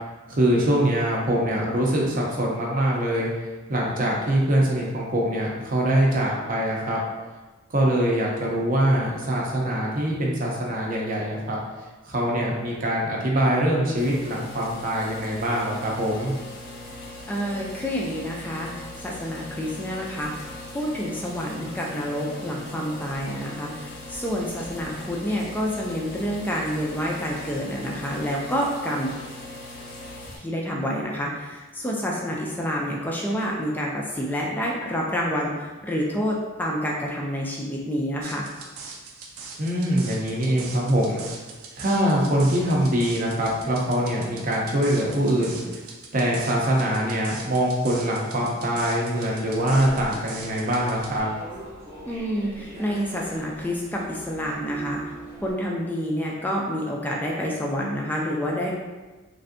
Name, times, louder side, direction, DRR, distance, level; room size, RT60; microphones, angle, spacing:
voice 1, 0.3-3.3 3.7-7.0 7.7-11.6 12.0-16.3 39.6-41.2 41.7-45.6 46.1-51.3, right 1 dB, 40° right, -3 dB, 0.6 m, -23 dB
sound 1, 14.0-30.4, left 1 dB, 55° left, 0.7 m, -40 dB
voice 2, 17.3-29.1 30.4-38.5 52.1-55.1 55.4-58.7, equal, 10° left, -2 dB, 0.3 m, -28 dB
sound 2, 38.2-51.2, right 4 dB, 90° right, 0.5 m, -41 dB
sound 3, 49.2-55.5, right 2 dB, 10° right, 0.9 m, -40 dB
3.2 x 2.5 x 2.6 m, 1.2 s
head